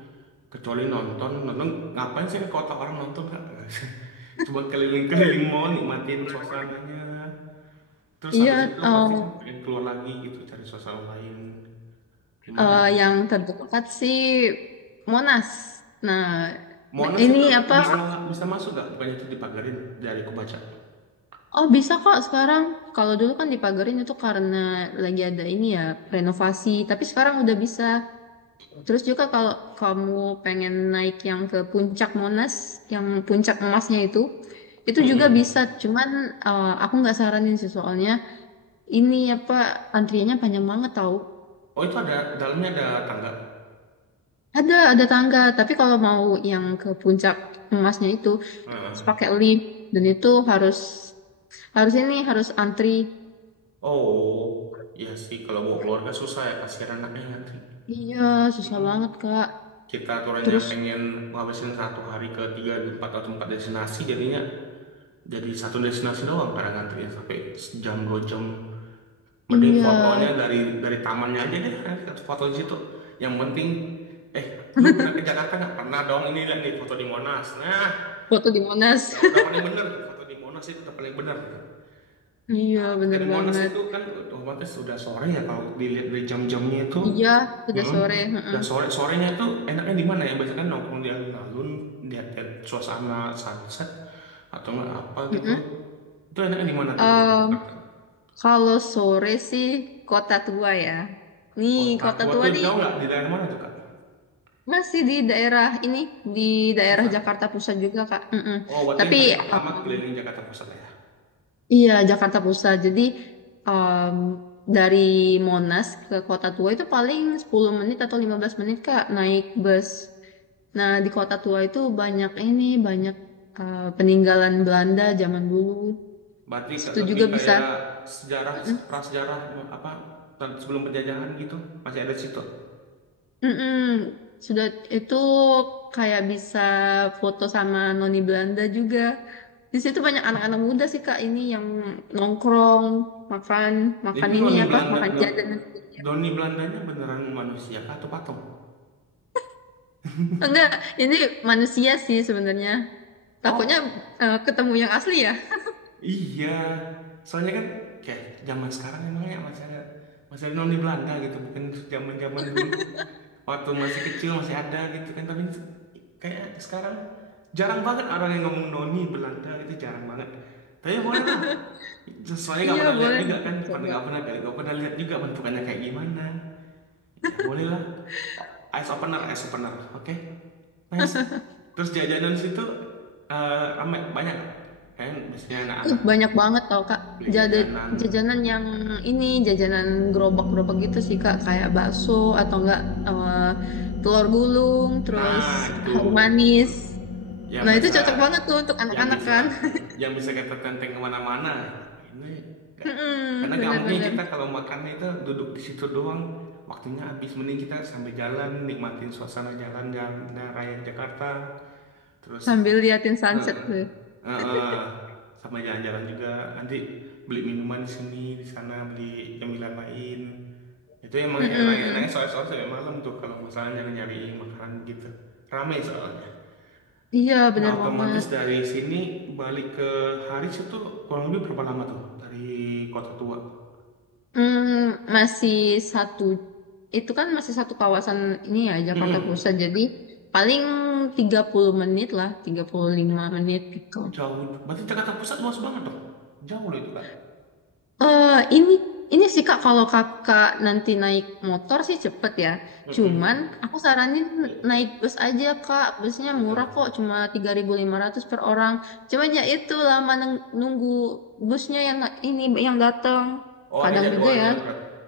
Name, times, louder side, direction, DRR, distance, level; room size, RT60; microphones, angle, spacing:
voice 1, 0.5-7.3 8.2-8.9 9.2-11.6 12.5-12.8 16.9-20.6 35.0-35.3 41.8-43.4 48.7-49.1 53.8-54.5 55.0-57.6 58.6-59.0 59.9-64.5 65.3-68.6 69.5-73.8 74.3-78.0 79.1-79.9 80.2-81.6 82.8-87.1 87.7-88.1 88.5-95.6 96.3-97.1 101.8-103.7 107.0-107.1 108.7-110.9 126.5-127.8 128.1-130.0 130.4-132.5 144.1-145.3 146.0-148.4 150.0-150.4 153.4-153.7 156.0-156.9 157.3-157.7 158.0-159.9 160.3-162.9 163.5-165.6 166.2-167.1 167.5-170.3 170.8-171.4 172.1-176.4 177.2-177.9 178.4-178.5 178.7-180.2 180.9-181.1 181.8-182.8 183.3-184.4 185.0-186.0 187.2-188.2 195.1-196.1 196.5-196.7 197.5-198.2 198.9-201.7 202.0-202.5 202.8-202.9 203.4-206.3 206.7-211.5 212.2-212.5 213.3-213.7 214.2-214.9 215.4-216.9 217.3-220.4 221.0-225.1 225.5-226.3 227.6-233.4 238.9-239.2 244.1-246.0 246.4-247.1 252.9-253.2 254.4-254.6 256.3-256.7 263.7-264.7, right 4 dB, 65° right, 4 dB, 2.1 m, -28 dB
voice 2, 6.2-6.6 8.3-9.3 12.5-14.6 15.1-15.7 16.0-16.6 17.0-18.0 21.5-28.0 28.7-38.3 38.9-41.2 44.5-47.4 47.7-48.6 49.1-49.6 49.9-51.1 51.5-53.1 57.9-59.5 60.4-60.7 69.5-70.3 74.8-75.1 78.3-79.6 82.5-83.7 87.0-88.7 95.3-95.6 97.0-97.6 98.4-101.2 101.6-102.7 104.7-108.6 109.0-110.0 111.7-113.3 113.7-114.4 114.7-120.1 120.7-123.1 123.6-126.0 126.8-127.6 128.7-128.8 133.4-134.1 134.4-135.7 135.9-139.4 139.7-145.6 145.9-146.0 149.3-149.4 150.4-152.9 153.4-153.9 154.2-155.7 162.4-163.0 163.8-164.2 171.1-171.9 172.6-173.4 173.7-174.0 177.2-177.5 178.1-178.4 181.0-181.4 185.5-187.0 187.3-187.7 187.9-195.6 195.9-196.8 197.6-199.7 202.8-204.2 212.5-213.4 213.7-213.9 214.5-214.6 221.4-222.1 227.1-228.2 234.3-236.4 236.9-239.9 240.3-244.1 248.0-248.8 249.1-252.6 252.9-253.5 253.7-263.4 263.8-264.6, left 7 dB, 40° left, 16 dB, 0.4 m, -21 dB
sound 1, 185.5-199.9, left 4 dB, 85° left, 1.5 m, -31 dB
25.5 x 8.7 x 4.5 m, 1.5 s
wide cardioid pair, 95°, 34 cm